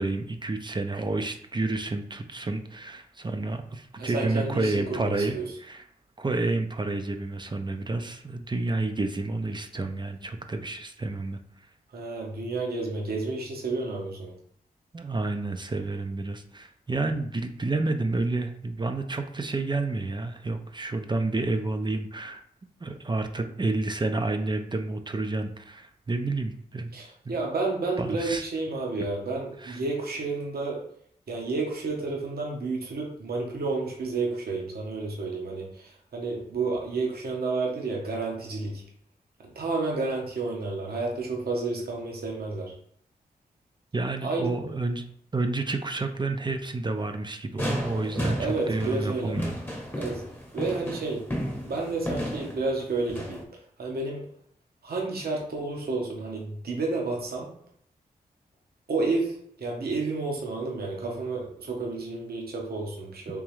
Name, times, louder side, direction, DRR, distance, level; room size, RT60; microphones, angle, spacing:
voice 1, 0.0-5.8 6.2-11.4 14.9-22.4 22.8-26.9 27.2-27.3 28.0-28.4 29.6-29.8 43.9-45.0 45.3-49.6, right 2 dB, 30° right, 6 dB, 0.5 m, -30 dB
voice 2, 4.0-5.4 11.9-14.3 26.9-30.8 31.3-38.8 39.5-42.7 44.2-44.5 48.1-49.4 49.9-50.2 50.5-51.3 51.7-53.5 53.8-54.2 54.8-57.5 58.9-63.4, right 3 dB, 70° right, -1 dB, 1.0 m, -30 dB
sound 1, 47.6-53.4, equal, 15° left, 1.0 m, -33 dB
3.6 x 3.0 x 3.1 m, 0.65 s
cardioid pair, 55°, 16 cm